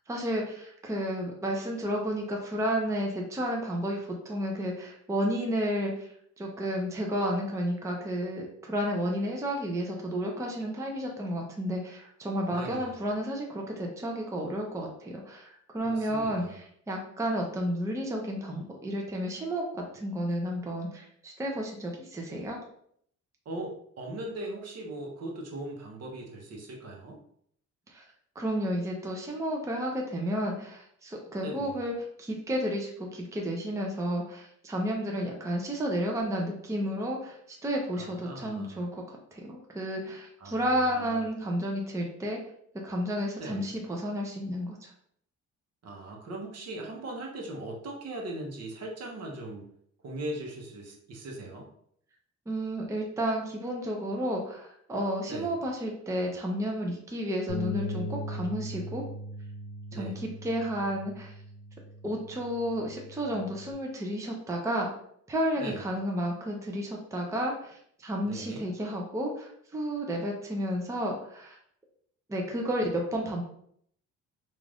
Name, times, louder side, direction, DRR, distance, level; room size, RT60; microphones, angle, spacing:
voice 1, 0.1-6.1 6.4-22.6 27.9-28.0 28.4-31.9 32.2-42.4 42.8-44.9 52.5-59.0 59.9-61.3 62.0-64.9 65.3-71.6 72.3-73.4, equal, 10° right, 0 dB, 0.5 m, -32 dB
voice 2, 12.5-12.9 15.8-16.6 23.4-27.2 31.4-31.8 37.9-38.9 40.4-41.2 43.4-43.6 45.8-49.7 50.0-51.7 55.3-55.5 59.9-60.2 65.6-65.8 68.2-68.6, right 1 dB, 55° right, -1 dB, 0.9 m, -39 dB
Bass guitar, 57.5-63.7, left 2 dB, 85° left, 0.6 m, -39 dB
2.5 x 2.4 x 3.3 m, 0.67 s
cardioid pair, 90°, 30 cm